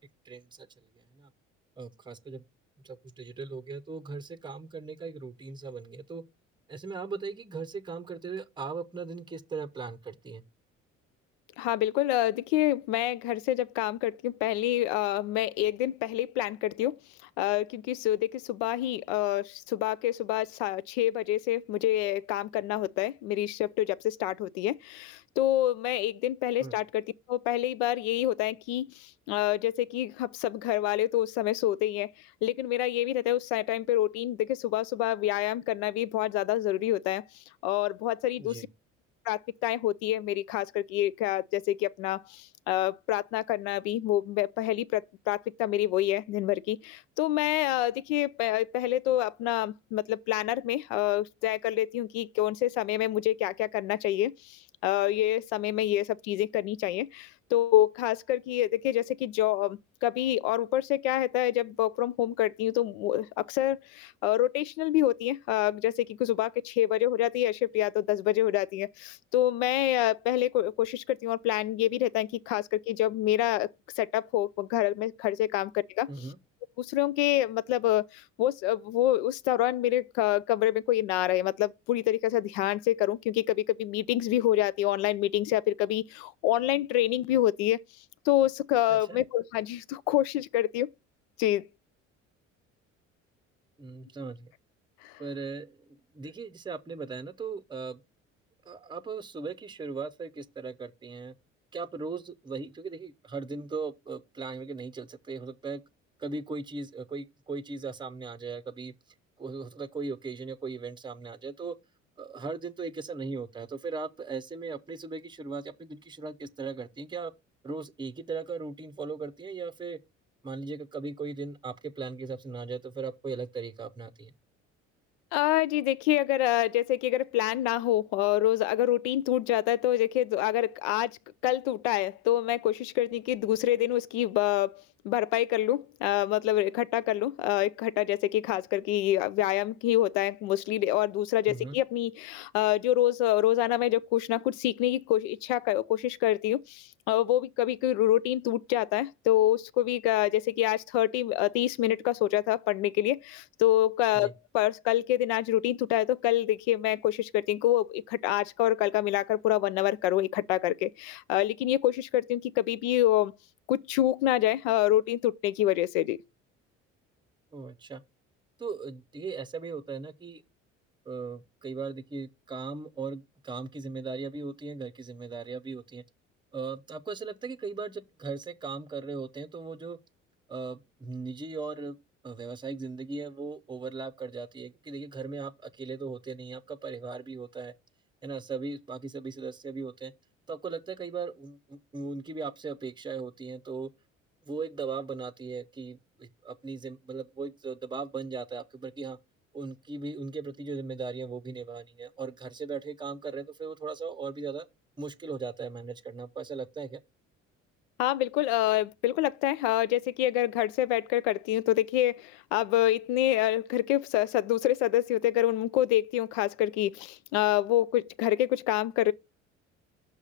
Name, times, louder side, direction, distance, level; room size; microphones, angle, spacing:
voice 1, 0.2-0.7 1.2-1.3 1.8-2.4 2.8-6.2 6.7-10.4 26.6-26.7 38.4-38.7 76.1-76.4 88.9-89.2 93.8-94.5 95.2-98.0 98.6-101.3 101.7-105.8 106.2-108.9 109.4-111.7 112.2-117.3 117.6-120.0 120.4-124.3 141.5-141.8 154.1-154.3 167.5-168.0 168.6-170.4 171.1-176.0 176.5-180.0 180.5-181.9 182.2-187.7 188.2-190.1 190.5-193.9 194.5-199.2 199.5-204.7 205.0-207.0, right 4 dB, 10° right, 0.8 m, -38 dB
voice 2, 11.6-17.0 17.4-27.0 27.3-28.9 29.3-32.1 32.4-37.2 37.6-38.7 39.3-42.4 42.7-45.0 45.3-54.3 54.8-73.7 74.0-76.1 76.8-78.0 78.4-87.8 88.3-90.9 91.4-91.6 125.3-131.1 131.4-163.3 163.7-166.2 208.0-219.1, left 14 dB, 55° left, 0.5 m, -27 dB
6.2 x 3.6 x 5.7 m
figure-of-eight pair, 55°, 38 cm